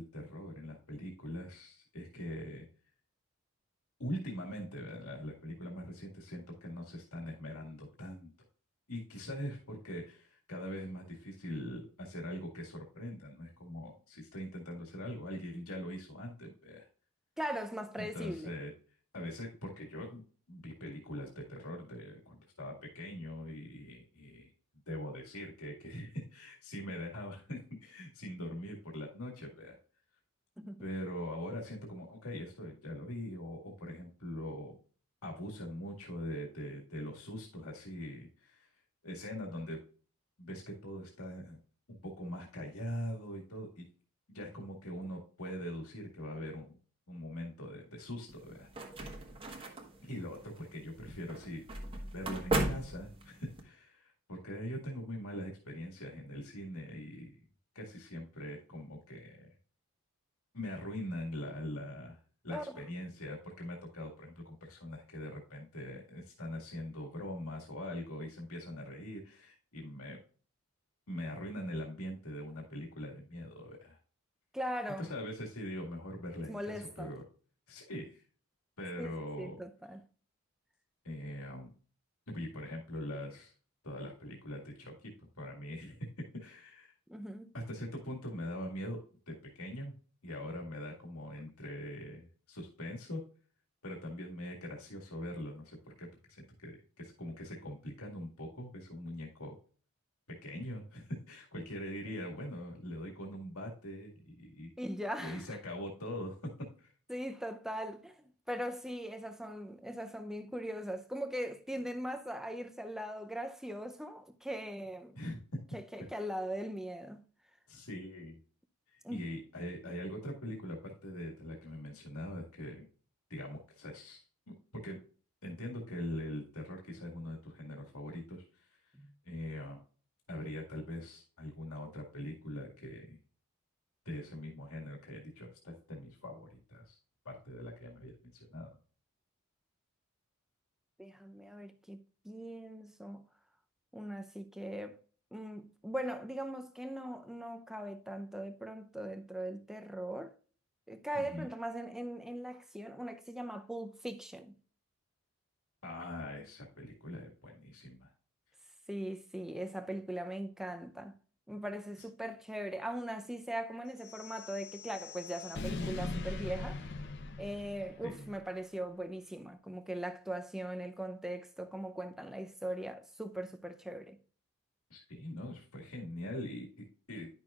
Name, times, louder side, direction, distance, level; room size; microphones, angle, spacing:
voice 1, 0.0-2.7 4.0-8.3 8.9-16.9 18.0-18.7 19.1-20.2 20.5-24.5 24.9-29.8 30.8-34.8 35.2-38.7 39.0-39.8 40.4-41.6 41.9-43.9 44.3-46.8 47.1-48.7 50.0-51.6 52.1-57.4 57.8-59.5 60.5-62.2 62.4-70.2 71.1-74.0 75.0-77.2 77.7-78.2 78.8-79.5 81.0-81.7 82.3-83.5 83.8-86.1 86.3-86.9 87.5-89.0 89.3-89.9 90.2-93.2 93.8-99.5 100.4-104.7 105.2-106.4 106.8-106.9 115.2-115.4 117.7-118.4 118.9-122.8 123.3-125.0 125.4-128.6 129.2-129.8 130.3-133.2 134.1-137.0 137.3-138.7 151.1-151.5 155.8-158.1 168.0-168.3 174.9-177.3, left 1 dB, 80° left, 1.9 m, -42 dB
voice 2, 17.4-18.5 30.6-30.9 62.5-62.8 74.5-75.1 76.5-77.1 79.0-79.1 79.4-80.0 87.1-87.5 104.8-105.6 107.1-115.2 115.7-117.2 119.0-119.2 128.9-129.1 141.0-142.0 142.2-143.3 143.9-145.0 145.3-150.3 150.9-154.6 158.9-161.1 161.5-166.9 167.4-174.2, right 1 dB, ahead, 0.5 m, -40 dB
sound 1, 48.3-53.6, right 2 dB, 25° right, 1.3 m, -38 dB
sound 2, 164.0-168.3, left 3 dB, 50° left, 0.7 m, -41 dB
10.5 x 6.2 x 2.4 m
head